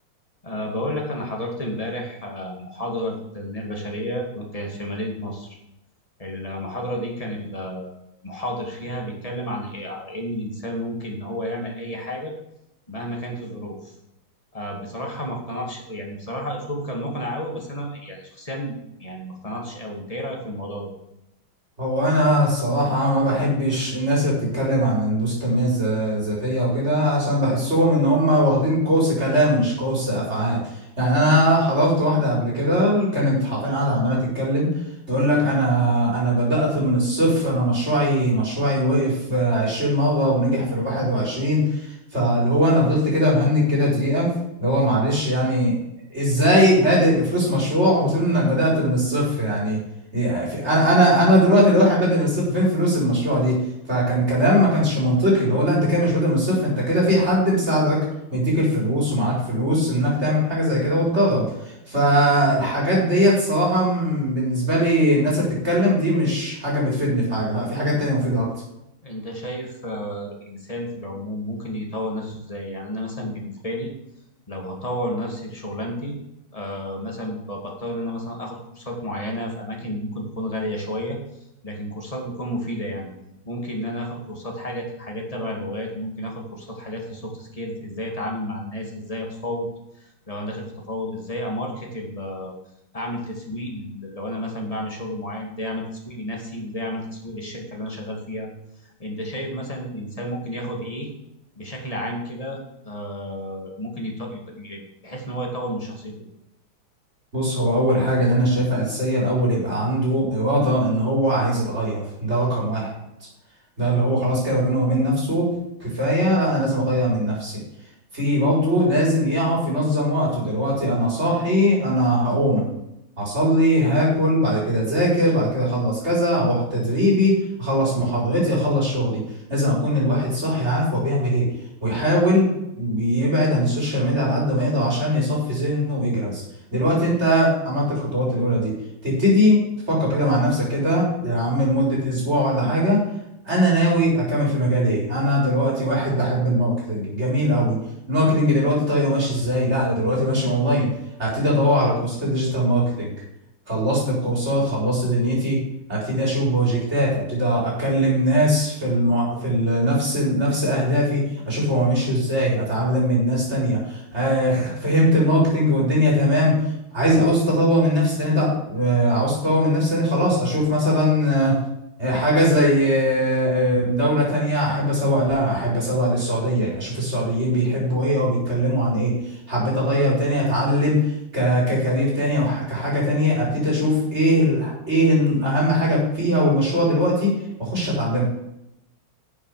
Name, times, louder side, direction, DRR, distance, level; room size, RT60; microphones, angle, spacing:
voice 1, 0.4-5.6 6.2-8.0 8.2-12.3 12.9-13.9 14.5-20.9 69.0-73.9 74.5-76.2 76.5-81.2 81.6-83.1 83.4-89.7 90.0-92.5 92.9-98.5 99.0-101.1 101.6-102.6 102.8-106.1, equal, 15° left, 0 dB, 2.3 m, -31 dB
voice 2, 21.8-34.7 35.1-44.3 44.6-45.7 46.1-49.8 50.1-53.5 53.9-58.0 58.3-68.5 107.3-113.0 113.8-115.5 115.8-117.6 118.1-122.7 123.2-127.3 127.6-129.2 129.5-131.5 131.8-136.4 136.7-138.7 139.0-139.6 139.9-143.0 143.4-147.8 148.1-150.9 151.2-153.1 153.7-155.6 155.9-166.5 166.9-171.5 172.0-187.3 187.6-188.3, equal, 30° right, -4 dB, 4.9 m, -20 dB
12.0 x 7.3 x 5.0 m, 0.85 s
omnidirectional pair, 2.4 m